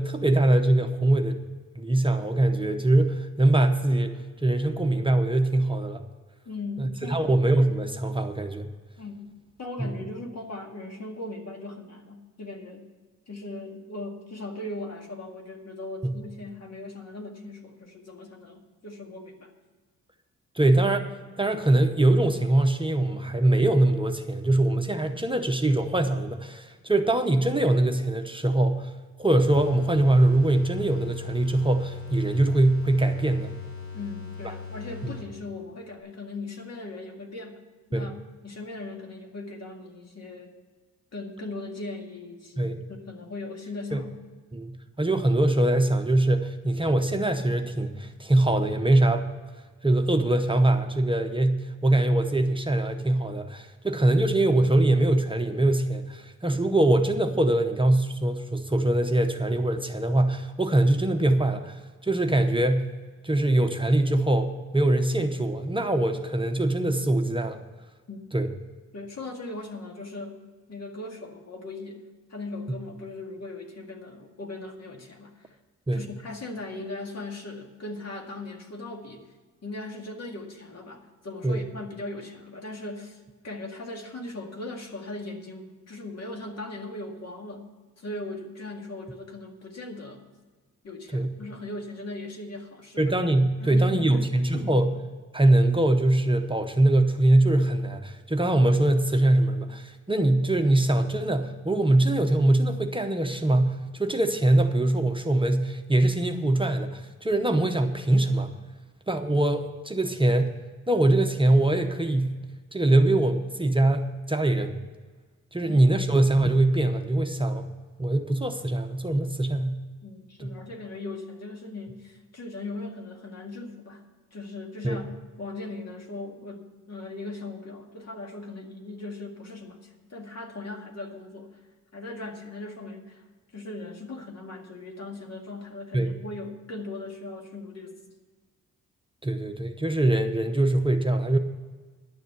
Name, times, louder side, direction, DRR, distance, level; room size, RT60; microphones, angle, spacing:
voice 1, 0.0-1.4 1.7-6.1 6.8-8.7 9.8-10.0 16.0-16.1 20.6-21.1 21.4-28.9 29.2-33.5 35.0-35.1 37.9-38.1 42.6-42.9 43.9-44.0 44.5-49.3 49.8-62.9 63.2-67.6 68.3-68.5 75.9-76.0 81.4-81.6 91.1-91.3 93.0-94.9 95.3-108.5 109.1-110.5 110.9-112.4 112.7-114.8 115.5-117.7 118.0-119.8 120.4-120.5 124.8-125.0 135.9-136.1 139.2-141.4, right 1 dB, 15° right, 5 dB, 0.8 m, -23 dB
voice 2, 6.5-7.3 9.0-9.3 9.6-12.8 13.3-19.5 33.9-37.6 37.9-38.2 38.4-40.5 41.1-44.2 68.1-68.2 68.9-70.4 70.7-72.0 72.3-75.6 75.9-79.2 79.6-87.7 88.0-90.2 90.8-93.0 93.6-94.8 115.6-115.8 120.0-124.0 124.3-125.1 125.4-131.6 131.9-133.3 133.5-138.1, left 2 dB, 60° left, 2 dB, 2.1 m, -39 dB
sound 1, 29.5-35.6, left 5 dB, 85° left, 3.1 m, -39 dB
11.0 x 7.0 x 8.0 m, 1.4 s
cardioid pair, 90°, 30 cm